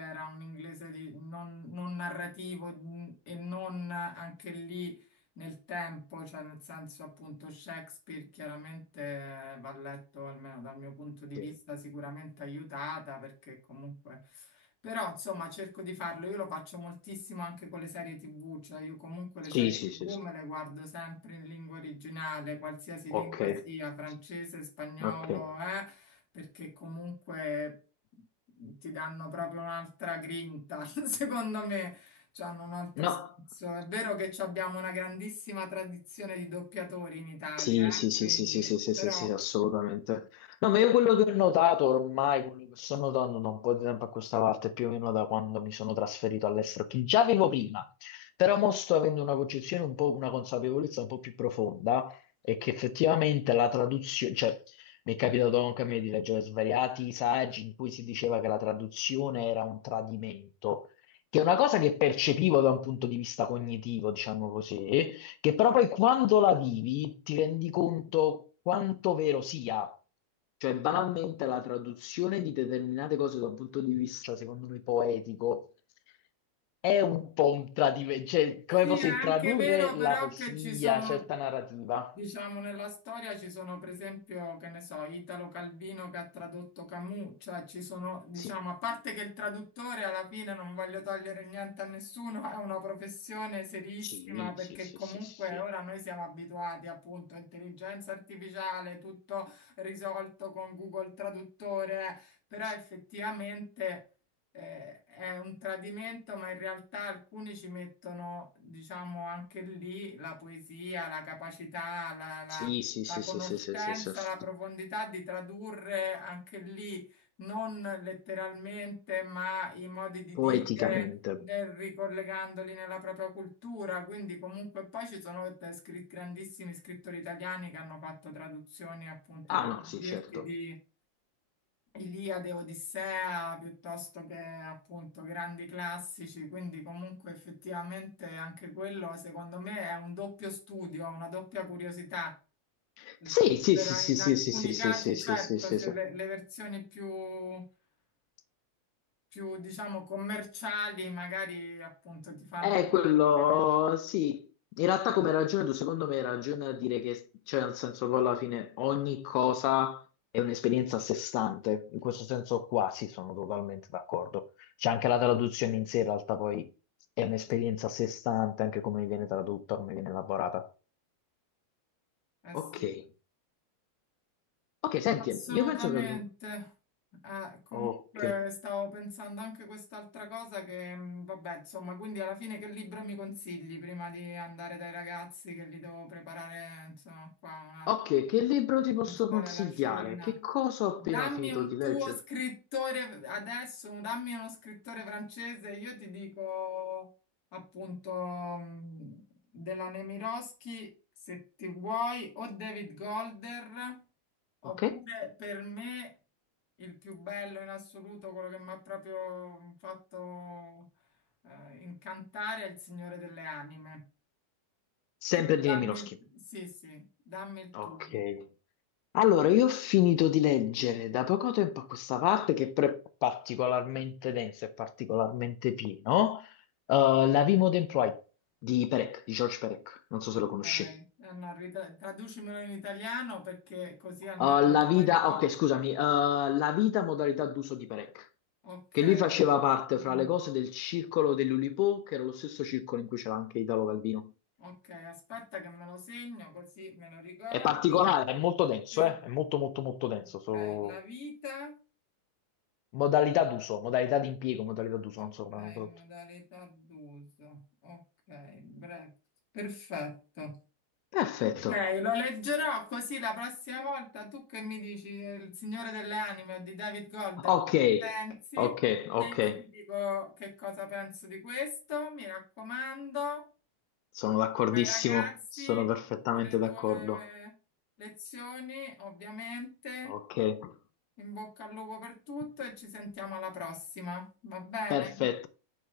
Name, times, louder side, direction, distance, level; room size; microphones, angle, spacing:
voice 1, 0.0-5.0 5.4-27.8 28.6-33.1 33.6-38.7 39.0-39.3 78.8-81.2 82.1-104.0 104.5-112.7 113.1-121.1 121.4-130.8 131.9-142.3 143.2-143.3 143.8-147.6 149.3-152.8 153.5-153.7 172.4-172.9 175.2-176.7 177.2-187.9 189.0-190.3 191.1-197.1 197.5-199.2 199.5-200.9 201.3-204.0 204.6-206.2 206.8-210.8 211.4-214.0 215.4-216.1 216.5-218.1 230.6-235.4 238.6-239.3 240.0-240.3 244.6-248.0 248.9-249.1 250.5-251.8 255.2-258.0 258.3-259.1 259.5-260.6 261.4-267.5 268.0-268.7 269.2-273.5 274.7-275.9 276.3-277.5 278.0-280.2 281.2-285.2, left 5 dB, 30° left, 2.0 m, -39 dB
voice 2, 19.5-20.2 23.1-23.6 25.0-25.5 33.0-33.3 37.6-52.2 52.4-60.9 61.3-70.0 70.6-75.7 76.8-80.2 80.5-82.2 88.4-88.5 94.0-94.5 95.5-95.6 112.5-114.1 120.4-121.4 129.5-130.2 143.0-146.0 152.6-154.5 154.8-160.0 160.3-164.4 164.8-166.7 167.2-170.7 172.5-173.0 174.8-176.2 177.7-178.3 187.9-192.0 204.8-205.0 215.2-216.0 217.7-218.5 219.1-226.5 226.9-228.2 228.6-231.0 234.4-238.3 238.9-244.2 247.5-251.0 252.9-255.9 261.1-261.7 267.5-268.0 268.6-269.6 274.2-275.3 275.7-277.3 280.1-280.7 284.9-285.5, left 12 dB, 85° left, 2.6 m, -29 dB
7.1 x 4.7 x 5.6 m
omnidirectional pair, 4.5 m